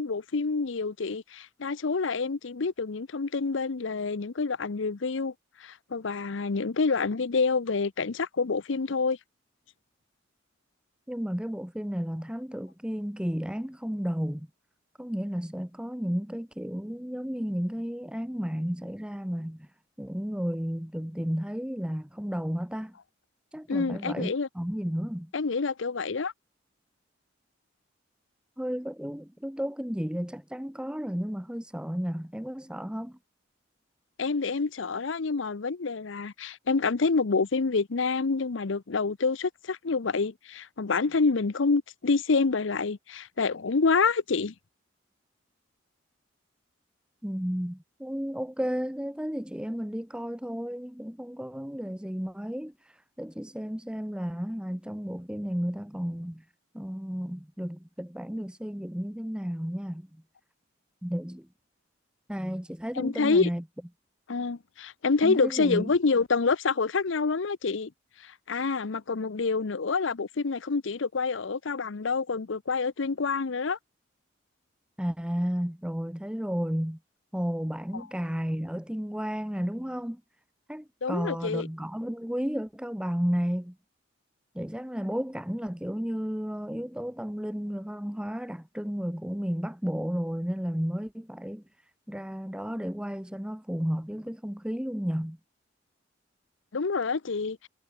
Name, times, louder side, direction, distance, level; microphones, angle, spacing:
voice 1, 0.0-5.3 5.6-9.2 23.7-24.5 25.3-26.3 34.2-44.5 63.0-63.5 64.3-67.9 68.2-73.8 77.9-78.0 81.0-81.7 96.7-97.6, left 4 dB, 75° left, 0.7 m, -27 dB
voice 2, 11.1-14.5 15.0-19.7 20.0-22.9 23.5-25.3 28.6-33.2 47.2-56.4 56.7-60.2 61.0-61.5 62.3-63.6 65.2-65.9 75.0-77.0 77.3-80.2 80.7-83.8 84.5-91.6 92.1-95.4, equal, 5° right, 0.8 m, -33 dB
head